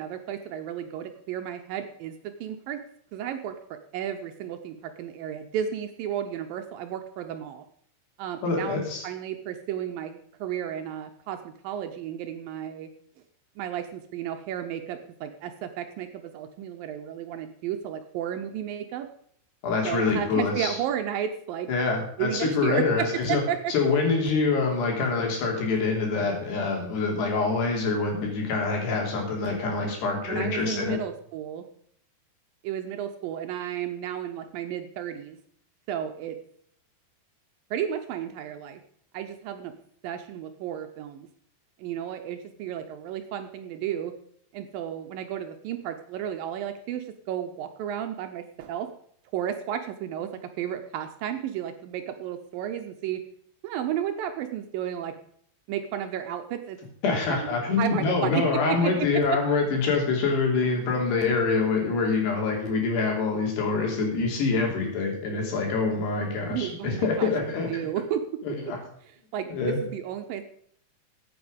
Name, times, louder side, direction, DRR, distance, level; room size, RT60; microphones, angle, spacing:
voice 1, 0.0-2.8 3.1-7.7 8.2-12.9 13.6-19.1 19.8-21.7 22.2-23.7 30.3-31.7 32.6-35.4 35.9-36.4 37.7-38.8 39.1-39.7 40.0-41.3 41.8-44.1 44.5-48.9 49.3-53.2 53.6-55.2 55.7-56.8 57.3-59.4 66.5-67.3 67.7-68.4 69.0-70.4, right 10 dB, 80° right, 7 dB, 2.2 m, -33 dB
voice 2, 8.4-9.0 19.6-20.8 21.7-23.4 23.7-31.0 57.0-67.9 68.4-68.8 69.5-69.8, left 4 dB, 90° left, 0 dB, 5.1 m, -25 dB
14.5 x 8.8 x 5.2 m, 0.67 s
omnidirectional pair, 4.6 m